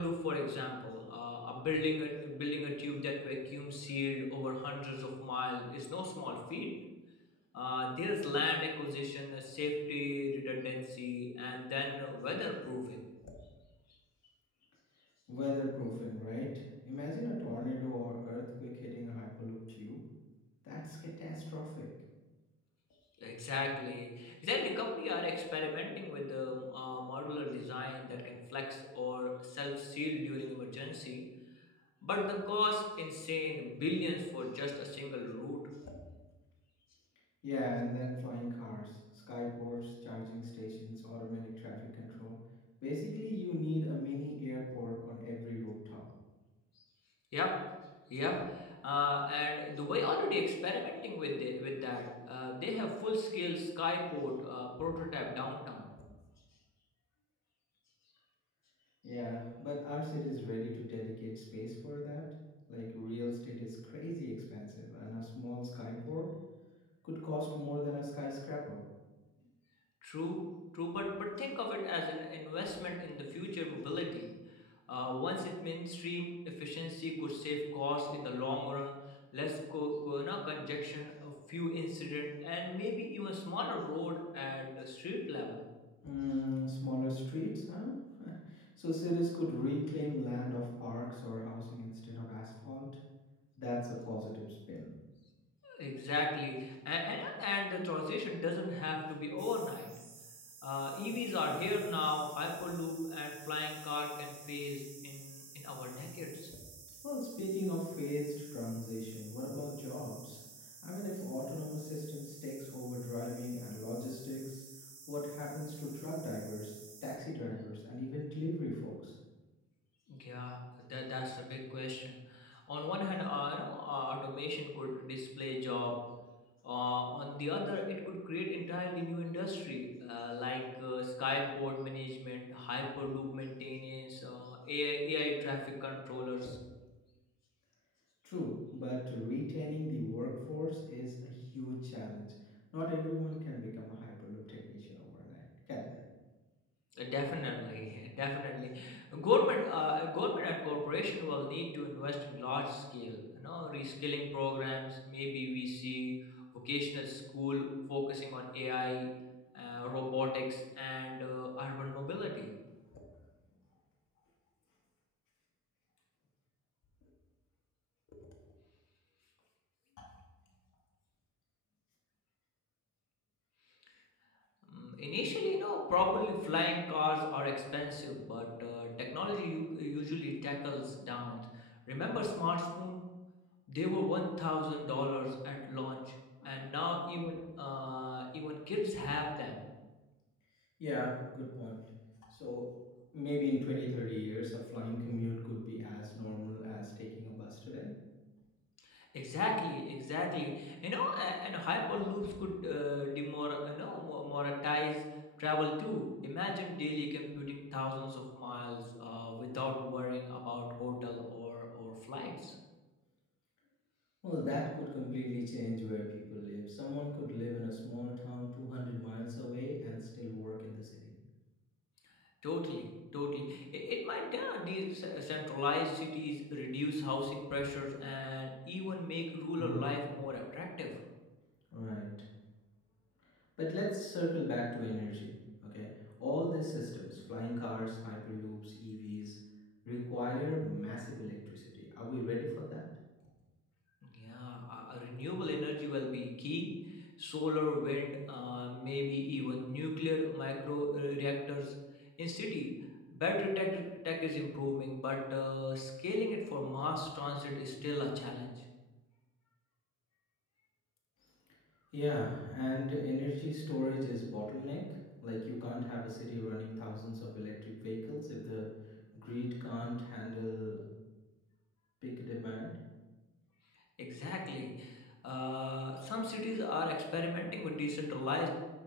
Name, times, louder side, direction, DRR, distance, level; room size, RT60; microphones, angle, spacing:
voice 1, 0.0-6.7 7.5-13.0 23.2-31.2 32.0-35.9 47.3-47.6 48.1-55.9 70.0-70.4 70.7-74.3 74.9-76.3 76.6-85.6 95.6-99.9 100.6-106.5 120.1-126.0 126.6-136.6 147.0-159.1 159.5-162.5 162.9-163.0 174.7-183.0 183.7-186.1 186.4-189.6 198.8-212.6 222.4-231.0 244.0-251.7 252.2-252.7 253.1-258.6 274.0-278.5, left 3 dB, 60° left, 1 dB, 1.7 m, -37 dB
voice 2, 15.3-20.0 20.6-21.9 37.4-42.4 42.8-46.0 59.0-62.2 62.7-66.3 67.0-68.8 86.0-87.9 88.2-92.9 93.6-95.0 107.0-114.6 115.1-116.7 117.0-119.2 138.2-146.0 170.0-170.1 186.4-186.7 190.8-191.8 192.3-192.7 193.1-197.9 214.2-221.1 229.6-229.8 231.7-232.1 233.2-233.3 233.6-235.4 235.6-239.4 239.8-242.9 261.9-270.8 272.0-272.7, left 1 dB, 75° left, -4 dB, 2.7 m, -39 dB
sound 1, 99.4-117.2, right 5 dB, 90° right, 1.8 m, -54 dB
8.9 x 6.6 x 2.9 m, 1.1 s
cardioid pair, 90°, 30 cm